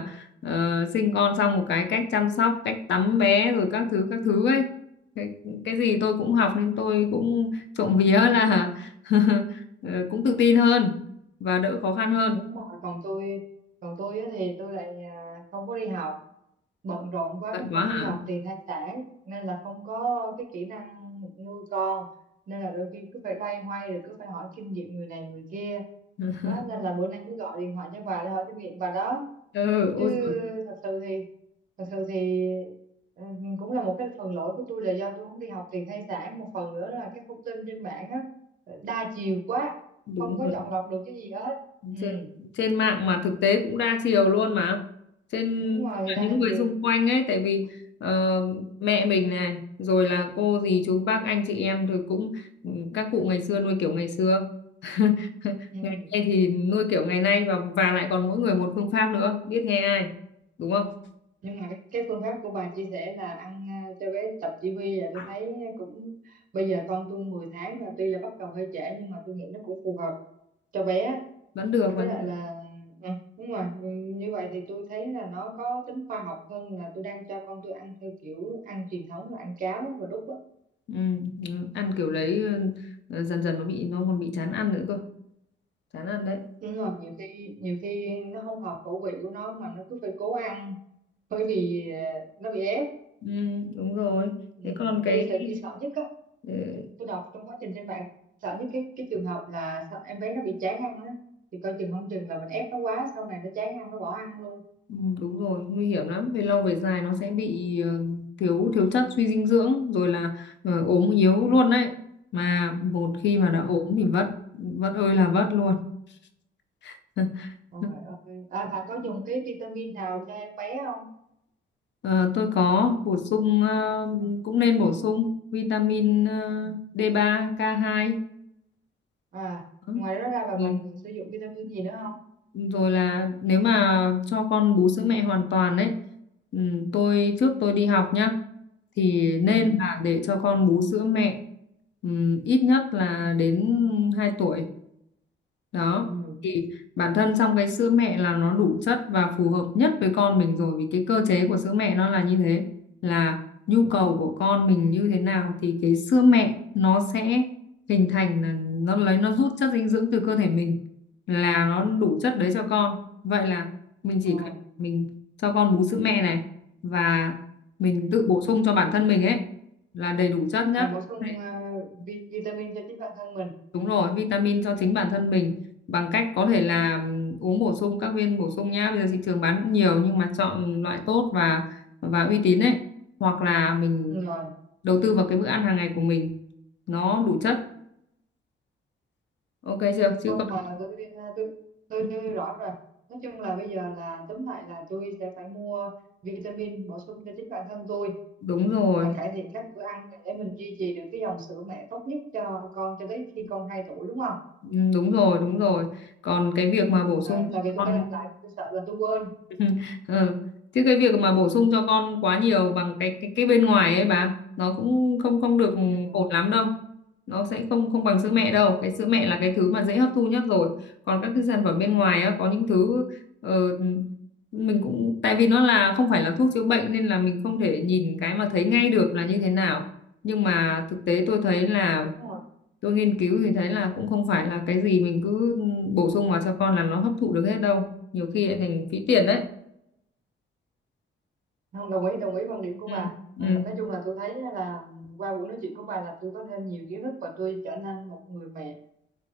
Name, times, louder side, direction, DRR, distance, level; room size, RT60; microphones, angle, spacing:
voice 1, 0.0-4.7 5.2-11.0 11.4-12.4 17.6-18.2 26.2-26.6 29.6-30.3 40.1-40.6 41.8-44.8 45.3-47.7 48.0-54.5 54.8-60.1 60.6-60.9 71.6-72.3 80.9-82.8 83.1-85.1 85.9-86.4 93.2-94.4 94.6-95.5 96.5-96.8 104.9-111.9 112.3-115.8 116.8-117.5 117.8-117.9 122.0-128.2 129.9-130.0 130.5-130.8 132.5-136.0 136.5-138.4 139.0-141.4 142.0-144.7 145.7-146.1 146.4-152.6 153.0-153.4 153.7-157.5 157.9-160.8 161.3-163.7 164.0-164.5 164.8-165.1 165.4-166.4 166.8-167.4 167.8-169.4 169.9-170.9 171.2-171.3 173.7-175.6 175.9-182.8 183.2-184.2 184.8-186.4 186.9-187.6 189.7-190.4 198.4-199.2 204.7-205.9 206.2-208.0 209.6-210.4 210.7-216.7 217.3-220.7 221.1-223.1 223.4-224.1 224.5-229.8 230.2-232.1 232.8-237.9 238.1-239.4 242.9-243.1 243.4-243.6, left 5 dB, 60° left, 7 dB, 0.4 m, -23 dB
voice 2, 12.3-13.4 13.8-16.2 16.8-22.1 22.5-25.9 26.4-29.2 30.0-31.3 31.8-32.7 33.2-38.3 38.7-39.8 40.2-41.6 41.9-42.3 45.6-46.7 55.7-56.1 61.4-70.1 70.7-71.2 72.0-80.4 86.6-90.8 91.3-92.9 94.6-96.1 96.7-98.1 98.4-101.2 101.5-104.6 117.7-121.1 124.2-124.3 126.6-126.7 129.3-129.6 129.9-132.2 139.5-139.8 146.0-146.4 164.3-164.6 168.0-168.2 170.7-173.6 184.1-184.5 190.3-191.5 191.9-192.8 193.1-195.9 196.2-198.2 199.0-204.4 207.2-209.3 215.9-216.2 232.2-232.4 241.7-243.1 243.4-248.8, right 3 dB, 40° right, 4 dB, 0.5 m, -33 dB
3.2 x 3.1 x 2.6 m, 0.74 s
wide cardioid pair, 135°, 21 cm